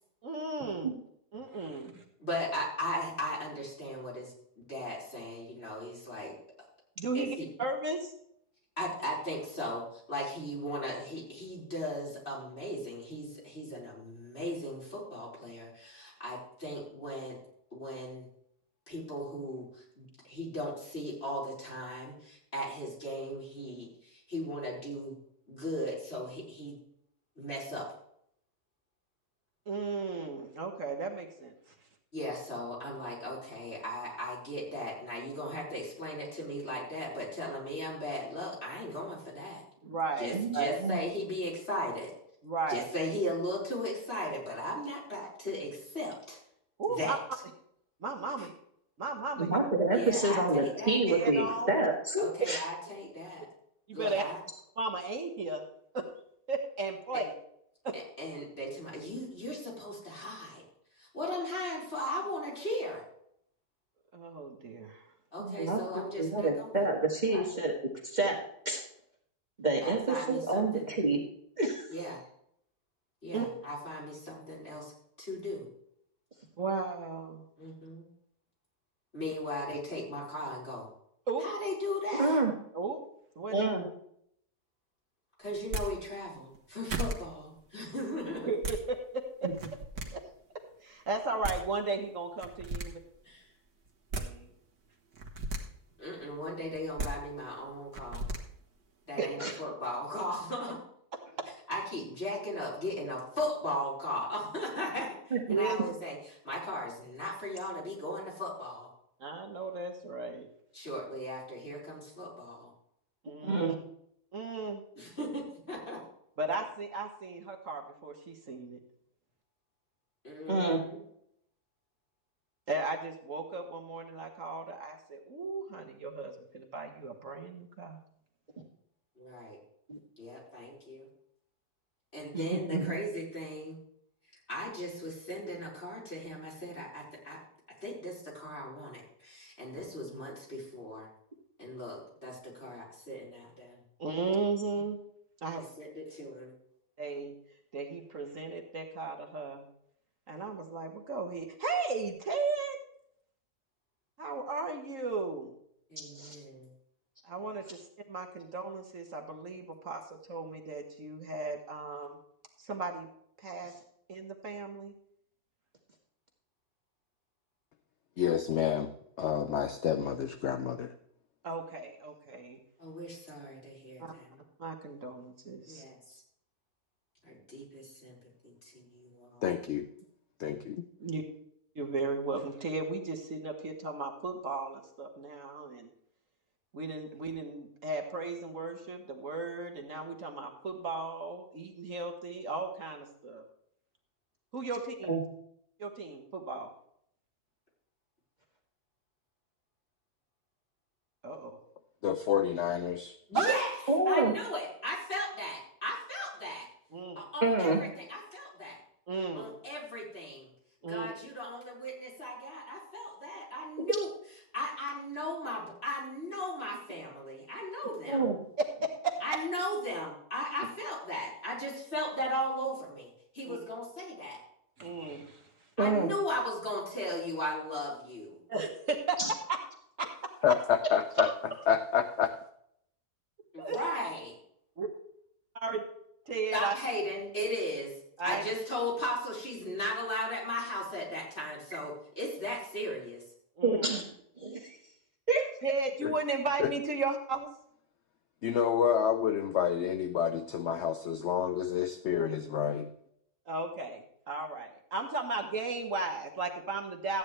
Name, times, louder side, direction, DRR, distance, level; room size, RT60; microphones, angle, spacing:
voice 1, 0.2-0.9 1.3-2.0 7.0-8.1 29.7-31.7 39.8-40.8 42.4-42.9 46.8-47.2 48.0-48.5 49.0-49.6 50.9-51.7 53.9-54.2 54.8-55.6 55.9-56.0 56.5-57.3 57.8-58.0 64.1-65.1 73.3-73.5 76.6-77.4 81.3-81.4 82.7-83.0 83.3-83.7 88.4-89.5 90.1-90.2 90.8-93.0 94.1-94.5 99.2-99.3 105.5-105.8 109.2-110.5 113.2-113.8 114.3-114.8 116.4-118.8 122.7-128.0 144.0-145.0 145.4-145.6 147.0-147.3 147.7-149.7 150.3-152.8 154.2-155.5 157.2-162.2 162.6-163.1 163.4-163.7 164.1-164.9 171.4-172.6 174.0-174.1 174.6-175.8 181.0-181.2 181.7-185.9 186.7-193.4 194.5-195.1 195.8-196.7 201.2-201.6 203.3-203.6 206.9-207.2 209.1-209.5 210.8-211.1 218.6-219.1 223.5-223.6 224.8-225.5 228.5-229.2 229.5-229.6 230.0-230.1 230.5-230.6 233.6-233.8 234.8-234.9 235.5-235.8 236.3-236.7 238.2-238.4 243.6-243.8 245.6-247.5 253.5-257.2, right 3 dB, 55° right, 3 dB, 1.7 m, -35 dB
voice 2, 2.2-4.3 4.7-6.3 7.1-7.5 8.8-17.4 17.7-18.3 18.9-25.1 25.5-26.8 27.4-27.9 32.1-39.6 40.2-42.1 42.7-46.4 47.0-47.2 48.4-48.5 49.9-51.0 52.2-53.5 53.9-54.4 58.2-60.6 61.0-63.0 65.3-66.9 67.3-67.5 69.8-70.9 71.9-72.2 73.2-74.9 75.2-75.6 77.6-78.1 79.1-80.9 81.4-82.4 85.4-88.5 93.2-93.4 96.0-98.3 99.0-100.8 101.7-106.2 106.4-108.9 110.7-112.7 115.0-116.0 120.2-121.0 129.2-129.6 130.2-131.1 132.1-133.8 134.5-137.4 137.8-141.1 141.6-143.8 145.8-146.5 155.9-156.7 172.8-174.4 175.6-176.2 177.2-178.2 178.4-179.4 203.3-203.7 204.1-206.7 207.1-208.8 209.3-210.5 210.8-214.1 214.5-218.2 219.2-223.1 223.3-224.4 225.8-228.4 233.5-234.3 236.5-238.0 238.2-243.2, left 1 dB, 40° left, -5 dB, 5.1 m, -37 dB
voice 3, 49.4-52.6 65.4-67.7 68.0-68.4 68.7-68.8 69.6-71.2 71.6-71.9 82.2-82.5 83.5-83.8 99.4-99.5 105.3-105.4 113.4-113.7 120.5-120.8 129.9-130.0 132.3-132.8 156.0-156.4 195.1-195.2 203.9-204.3 207.4-207.8 218.1-218.4 225.8-226.1 229.2-229.3 243.6-244.0 244.4-244.8 245.3-245.4, right 2 dB, 30° right, -1 dB, 1.9 m, -28 dB
sound 1, 85.6-85.9 86.5-86.6 86.9-87.2 88.4-88.8 89.5-90.1 91.1-91.2 91.4-91.6 92.4-92.9 93.9-94.3 95.1-95.6 96.7-97.1 97.9-98.4, right 2 dB, 70° right, 2.1 m, -34 dB
voice 4, 168.2-168.9 169.2-170.9 179.4-179.9 180.4-180.8 202.0-203.1 230.4-231.3 231.7-232.3 246.0-246.1 246.6-246.7 248.4-252.9, left 9 dB, 60° left, 8 dB, 0.8 m, -29 dB
14.5 x 9.5 x 3.3 m, 0.70 s
omnidirectional pair, 1.7 m